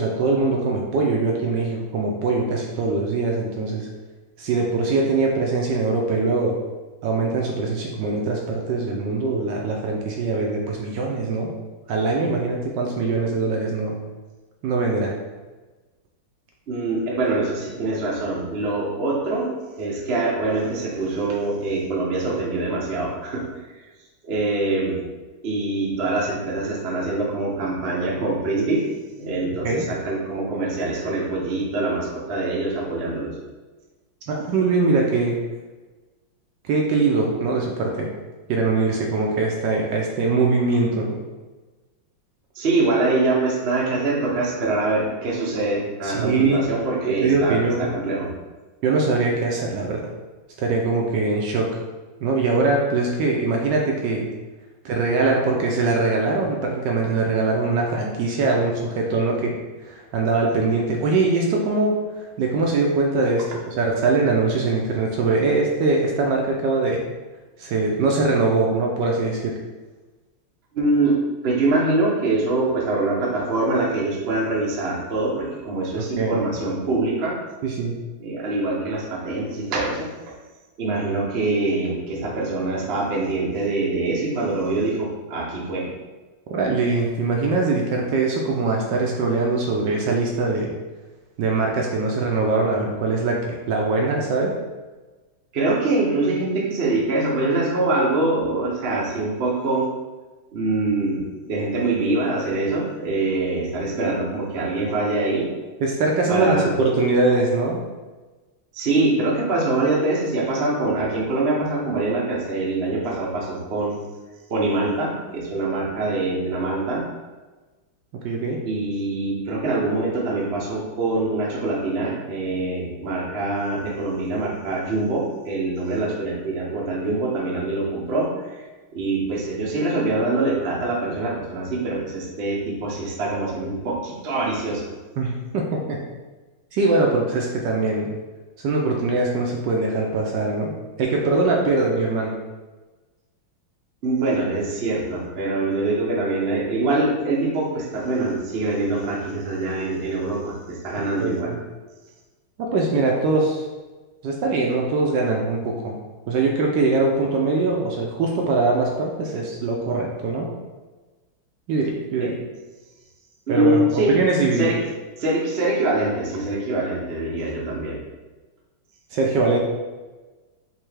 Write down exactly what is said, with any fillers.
sea, todo el mundo come pollo. Yo aquí en México como pollo casi todos los días. Entonces, si de por sí ya tenía presencia en Europa y luego aumentan su presencia como en otras partes del mundo, la, la franquicia ya vende pues millones, ¿no? Al año, imagínate cuántos millones de dólares no, no venderán. Mm, eh, bueno, eso sí tienes razón. Lo otro es que ah, obviamente se puso, eh, Colombia se ofendió demasiado. Eh, y todas las empresas están haciendo como campaña con frisbee, entonces ¿Eh? sacan como comerciales con el pollito, la mascota de ellos, apoyándolos. Ah, muy bien, mira que, qué, qué lindo, ¿no? De su parte, quieran unirse como que a, esta, a este movimiento. Sí, igual ahí ya pues nada que hacer, toca esperar a ver qué sucede a Sí, continuación porque te digo que está, está yo, complejo. yo no sabría qué hacer, la verdad. Estaría como que en shock, ¿no? Y ahora, pues es que imagínate que te regalan, porque se la regalaron, prácticamente le regalaron una franquicia a un sujeto, ¿no? Que andaba al pendiente. Oye, ¿y esto cómo, de cómo se dio cuenta de esto? O sea, salen anuncios en internet sobre, "Eh, este, esta marca acaba de, se, no se renovó, ¿no? Por así decirlo. Mm, Pues yo imagino que eso pues habrá una plataforma en la que ellos puedan revisar todo, porque como eso es Ok, información pública, sí, sí. eh, al igual que las patentes y todo eso, imagino que, que esta persona estaba pendiente de, de eso y cuando lo vio dijo, aquí fue. Órale, ¿te imaginas dedicarte a eso como a estar scrolleando sobre esa lista de, de marcas que no se renovaron a ver cuál es la que, la buena, ¿sabes? Creo que incluso hay gente que se dedica a eso, pero eso es como algo, o sea, así un poco mm, de gente muy viva hacer eso, eh, estar esperando como que alguien falle ahí Estar cazando las para... oportunidades, ¿no? Sí, creo que pasó varias veces y ha pasado con, aquí en Colombia ha pasado con varias marcas, el año pasado pasó con Ponimalta, que es una marca de, de la Malta, Ok, ok. y creo que en algún momento también pasó con una chocolatina, eh, marca de Colombia, marca Jumbo, el nombre de la chocolatina como tal Jumbo, también alguien lo compró. Y pues ellos sí resolvieron dándole plata a la persona, la persona sí, pero pues este tipo sí está como siendo un poquito avaricioso. Sí, bueno, pero pues es que también son oportunidades que no se pueden dejar pasar, ¿no? El que perdona pierde, mi hermano. Bueno, es cierto, pero yo digo que también, eh, igual el tipo pues está, bueno, sigue vendiendo franquicias allá en, en Europa, está ganando igual. Ah, pues mira, todos, pues está bien, ¿no? Todos ganan un poco. O sea, yo creo que llegar a un punto medio, o sea, justo para ambas partes es lo correcto, ¿no? Yo diría, yo diría. Eh, Pero mm, bueno, opiniones sí, divididas. ser, ser, ser equivalente, sí, ser equivalente diría yo también. Sergio Valero.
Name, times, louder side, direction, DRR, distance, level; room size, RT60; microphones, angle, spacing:
voice 1, 0.0-3.9 4.4-6.5 7.0-11.5 11.9-14.0 14.6-15.1 29.6-29.9 34.3-35.4 36.6-38.1 38.5-41.2 46.0-46.6 47.0-47.9 48.8-50.1 50.6-51.7 52.2-54.3 54.8-59.5 59.8-61.9 62.4-67.1 67.6-69.5 76.0-76.4 77.6-77.9 86.5-90.7 91.4-94.5 105.8-107.8 116.1-116.2 118.2-118.6 135.2-136.0 136.7-138.1 138.6-140.7 141.0-142.4 151.2-151.6 152.6-153.6 154.2-156.0 156.3-160.5 161.7-162.4 163.5-164.8 169.1-169.6, right 3 dB, 70° right, 0 dB, 1.1 m, -22 dB
voice 2, 16.7-19.5 19.8-23.5 24.2-25.0 25.4-28.9 29.1-33.3 42.5-48.3 70.7-71.2 71.4-77.4 78.2-80.4 80.8-85.9 95.5-99.9 100.5-105.5 106.3-106.7 108.7-114.0 114.5-117.1 118.6-128.5 128.9-134.9 144.0-151.5 162.2-162.3 163.5-164.2 164.6-164.8 165.2-168.0, right 2 dB, 50° right, -3 dB, 0.7 m, -24 dB
5.3 x 2.8 x 3.3 m, 1.2 s
omnidirectional pair, 2.2 m